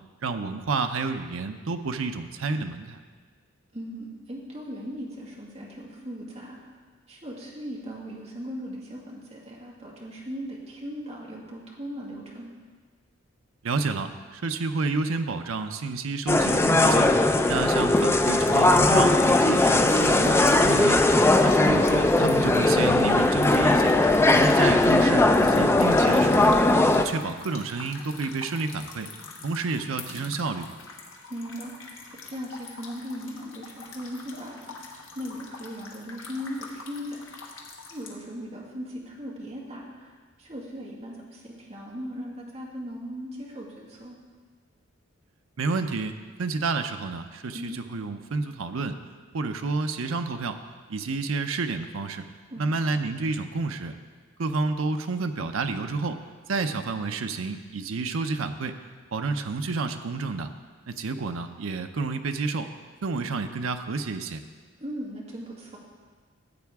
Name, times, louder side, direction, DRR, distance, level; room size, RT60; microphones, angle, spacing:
voice 1, 0.2-3.0 13.6-17.1 17.5-21.0 21.4-24.0 24.3-26.6 27.0-29.1 29.4-30.7 45.6-49.0 49.3-50.6 50.9-52.2 52.6-54.0 54.4-56.2 56.5-58.8 59.1-60.5 60.9-62.7 63.0-64.4, right 3 dB, 75° right, 7 dB, 0.6 m, -30 dB
voice 2, 3.7-6.6 7.1-12.5 21.3-21.6 31.3-32.0 32.3-34.8 35.1-37.4 37.9-40.1 40.4-44.2 47.5-47.8 52.5-52.8 64.8-65.8, equal, 30° right, -4 dB, 1.9 m, -38 dB
sound 1, 16.3-27.1, left 2 dB, 10° left, 0.3 m, -19 dB
sound 2, 18.2-38.1, left 3 dB, 65° left, 1.4 m, -43 dB
13.5 x 8.1 x 3.5 m, 1.5 s
head